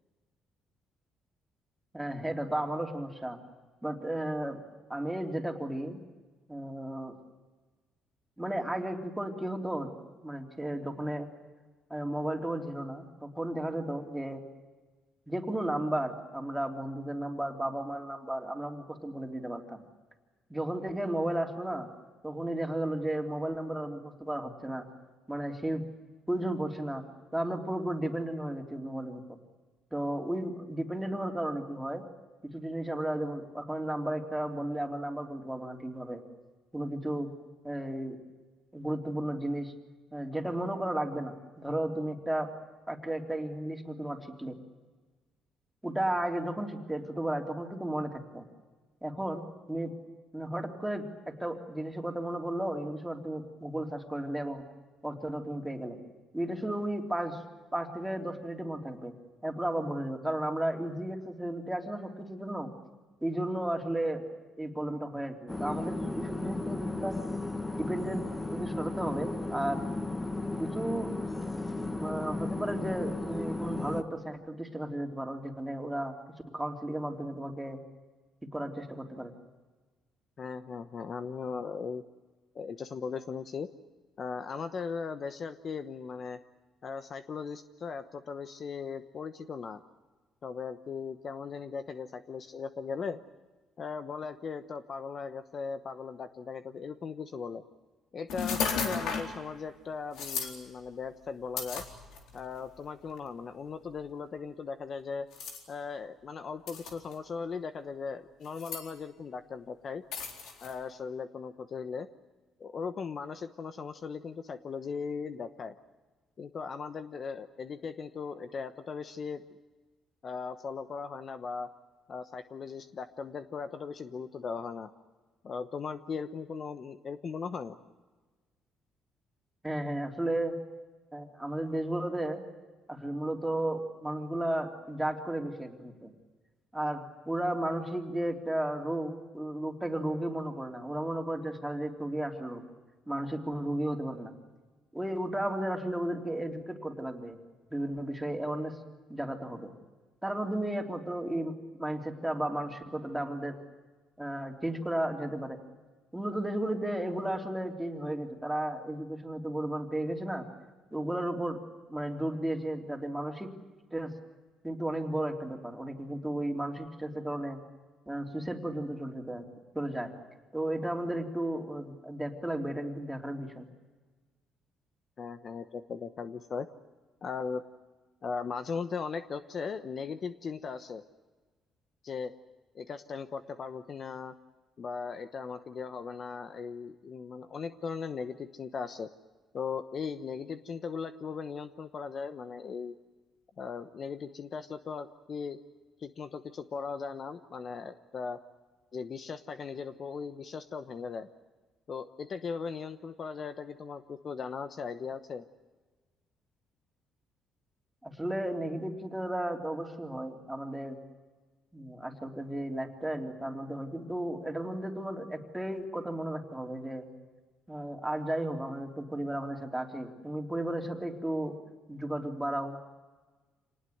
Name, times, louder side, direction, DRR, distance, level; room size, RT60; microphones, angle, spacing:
voice 1, 1.9-3.4 3.8-4.6 4.9-6.0 6.5-7.1 8.4-9.9 10.2-11.3 11.9-14.4 15.3-19.8 20.5-21.9 22.2-24.9 25.3-25.8 26.3-27.0 27.3-29.2 29.9-32.0 32.4-36.2 36.7-37.3 37.6-38.2 38.7-39.7 40.1-42.5 42.9-44.6 45.8-48.5 49.0-49.9 50.3-54.7 55.0-56.0 56.3-57.4 57.7-59.1 59.4-62.7 63.2-64.2 64.6-67.2 67.7-69.9 70.6-71.1 72.0-76.1 76.5-77.8 78.5-79.3 129.6-130.6 131.1-132.4 132.9-136.1 136.7-142.6 143.1-144.3 144.9-147.4 147.7-148.7 149.1-149.7 150.2-153.5 154.2-155.6 156.1-160.5 160.9-161.6 161.9-163.5 163.9-164.1 164.6-167.6 168.1-169.5 169.8-170.1 170.5-173.7 208.0-211.0 211.7-217.1 217.7-221.6 221.9-222.8, right 1 dB, 5° right, 2 dB, 3.4 m, -34 dB
sound 1, 65.5-74.0, left 2 dB, 15° left, 1.7 m, -35 dB
voice 2, 80.4-82.0 82.5-83.7 84.2-86.4 86.8-89.8 90.4-93.2 93.8-97.6 98.1-101.8 102.3-105.3 105.7-110.0 110.6-112.1 112.6-115.7 116.4-119.4 120.2-121.7 122.1-124.9 125.4-127.8 175.2-176.7 177.2-177.6 178.2-181.0 182.0-182.3 182.7-184.3 184.8-189.1 189.5-192.9 193.6-195.6 196.0-198.4 198.9-201.3 201.9-205.4, left 5 dB, 45° left, 10 dB, 1.0 m, -38 dB
sound 2, 98.3-99.4 100.1-100.5 101.6-102.4 103.2-103.3 105.3-105.6 106.7-107.1 108.4-108.8 110.1-110.7, left 6 dB, 85° left, 4.1 m, -34 dB
27.0 x 19.5 x 9.4 m, 1.3 s
cardioid pair, 105°, 0 cm